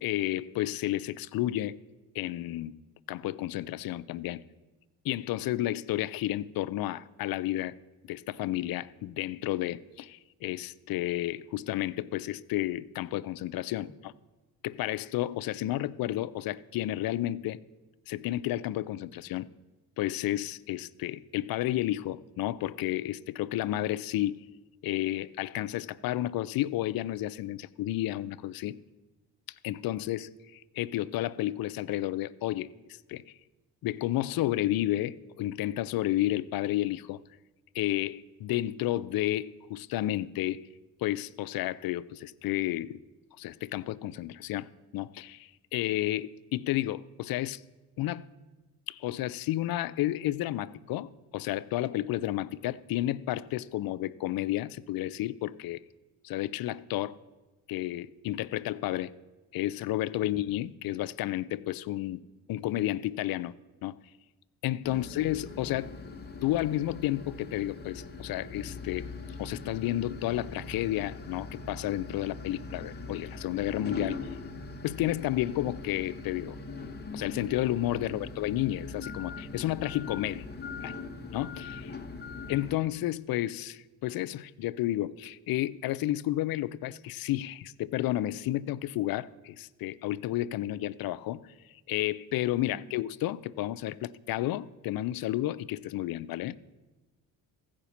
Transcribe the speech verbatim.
eh, pues se les excluye en campo de concentración también. Y entonces la historia gira en torno a, a la vida de esta familia dentro de este, justamente pues este campo de concentración, ¿no? Que para esto, o sea, si mal recuerdo, o sea, quienes realmente se tienen que ir al campo de concentración, pues es este, el padre y el hijo, ¿no? Porque este, creo que la madre sí eh, alcanza a escapar, una cosa así, o ella no es de ascendencia judía, una cosa así. Entonces, eh, tío, toda la película es alrededor de, oye, este, de cómo sobrevive o intenta sobrevivir el padre y el hijo eh, dentro de justamente, pues, o sea, te digo, pues este, o sea, este campo de concentración, ¿no? Eh, y te digo, o sea, es una, o sea, sí, una, es, es dramático, o sea, toda la película es dramática, tiene partes como de comedia, se pudiera decir, porque, o sea, de hecho el actor que interpreta al padre es Roberto Benigni, que es básicamente, pues, un, un comediante italiano, ¿no? Entonces, o sea, tú al mismo tiempo que te digo, pues, o sea, este, o sea, estás viendo toda la tragedia, ¿no? Que pasa dentro de la película de, oye, la Segunda Guerra Mundial, pues tienes también como que, te digo, o sea, el sentido del humor de Roberto Benigni es así como, es una tragicomedia, ¿no? Entonces, pues, pues eso, ya te digo. Eh, Araceli, discúlpame, lo que pasa es que sí, este, perdóname, sí me tengo que fugar, este, ahorita voy de camino ya al trabajo, eh, pero mira, qué gusto que podamos haber platicado, te mando un saludo y que estés muy bien, ¿vale?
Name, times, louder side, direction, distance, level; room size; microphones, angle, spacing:
voice 1, 0.0-1.8 2.1-2.7 3.1-4.4 5.0-7.7 8.0-13.9 14.6-17.6 18.1-19.5 20.0-24.4 24.8-28.8 29.6-33.2 33.8-37.2 37.7-40.7 41.0-43.0 43.4-44.7 44.9-47.6 48.0-48.3 48.9-55.8 56.2-57.2 57.7-59.1 59.5-62.2 62.5-63.5 63.8-64.0 64.6-65.9 66.4-69.1 69.4-74.2 74.8-76.6 77.1-80.4 80.8-80.9 81.3-81.9 82.5-91.4 91.9-96.6, left 14 dB, 65° left, 0.5 m, -31 dB
sound 1, 64.8-82.8, left 3 dB, 25° left, 1.1 m, -41 dB
voice 2, 92.7-93.0, right 5 dB, 35° right, 2.0 m, -52 dB
15.0 x 5.1 x 7.0 m
supercardioid pair, 75°, 39 cm